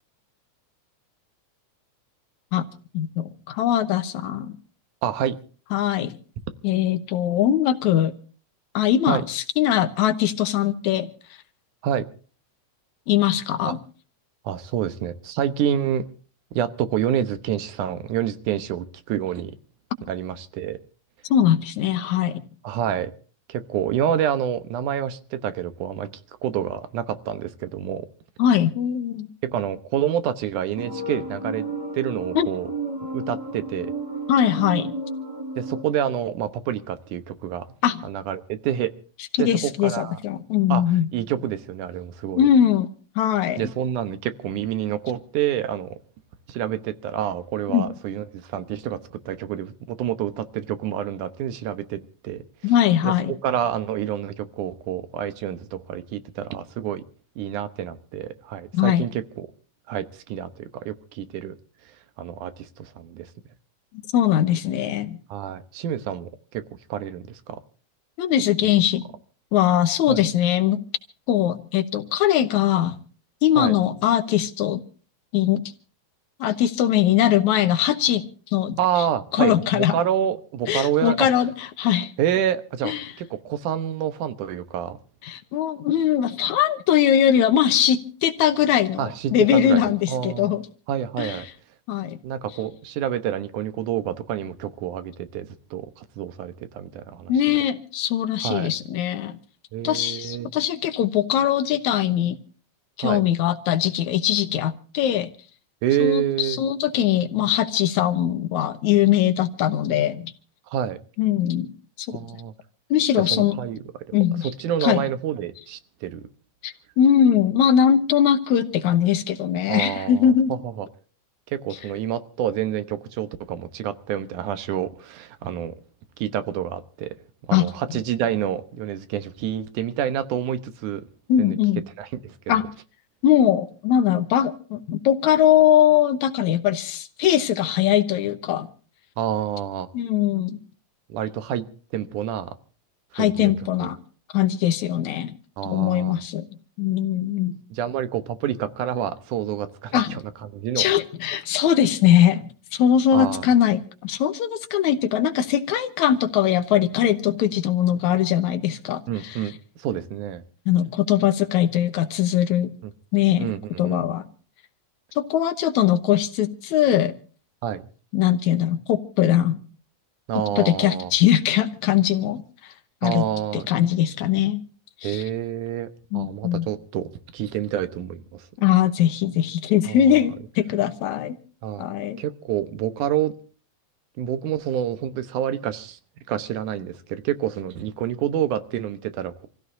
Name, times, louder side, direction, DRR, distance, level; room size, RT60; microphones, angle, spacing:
voice 1, 2.9-4.6 5.7-6.2 6.6-8.1 8.7-11.1 13.1-13.8 21.3-22.4 28.4-29.3 32.4-32.5 34.3-34.9 37.8-38.0 39.3-41.1 42.4-42.9 43.2-43.7 47.7-47.9 52.6-53.3 58.7-59.1 64.1-65.2 68.2-69.1 69.5-70.8 71.3-73.0 73.4-74.8 75.3-75.6 76.4-78.2 78.5-78.8 79.3-80.0 80.7-82.1 82.8-83.0 85.3-90.6 91.2-91.4 91.9-92.2 97.3-99.4 99.8-102.4 103.0-105.3 106.0-110.3 111.2-111.7 112.0-112.2 112.9-113.6 114.1-114.5 114.8-115.0 116.6-120.5 127.5-127.7 131.3-131.8 132.5-132.7 133.2-138.7 139.9-140.6 143.1-144.0 144.3-145.3 145.6-146.5 146.8-147.5 149.9-150.1 150.8-159.4 160.7-162.7 163.1-163.5 163.8-164.3 165.2-167.2 168.1-169.6 170.6-172.4 173.0-173.2 173.5-174.6 175.0-175.2 176.1-176.7 178.6-181.4 181.8-182.2, left 10 dB, 75° left, 9 dB, 2.4 m, -21 dB
voice 2, 5.0-5.3 9.1-9.2 11.8-12.0 13.6-13.7 14.4-16.0 16.5-19.5 20.1-20.8 22.6-23.1 23.5-26.1 26.4-28.1 29.4-31.7 31.9-32.7 33.1-33.9 35.6-37.6 38.0-38.9 39.4-40.2 40.7-40.8 41.1-42.4 43.6-45.9 46.5-49.0 49.3-52.7 53.0-53.1 53.4-57.0 57.4-59.5 59.9-61.5 62.2-63.3 65.3-66.6 66.9-67.6 68.6-68.7 70.1-70.2 73.6-73.7 78.8-81.3 82.2-85.0 89.0-89.8 90.1-90.5 90.9-91.5 92.2-97.6 98.4-98.7 99.7-100.5 103.0-103.3 105.8-106.6 110.7-111.0 112.1-112.5 113.2-113.8 114.1-116.2 119.7-120.9 121.5-125.7 126.2-127.1 127.5-131.0 131.4-131.6 132.0-132.6 139.2-139.9 141.1-141.7 141.9-142.5 143.2-143.5 143.8-143.9 145.6-146.2 147.7-150.2 150.5-150.9 153.1-153.5 159.1-160.4 162.8-162.9 163.4-164.1 167.6-167.9 170.3-171.1 173.0-173.7 175.0-175.9 176.1-178.5 179.9-180.2 181.6-183.3 184.2-186.0 186.3-189.5, right 10 dB, 90° right, 11 dB, 2.6 m, -28 dB
sound 1, 30.8-35.8, right 2 dB, 20° right, 0.6 m, -32 dB
27.5 x 15.5 x 2.7 m, 0.39 s
omnidirectional pair, 3.4 m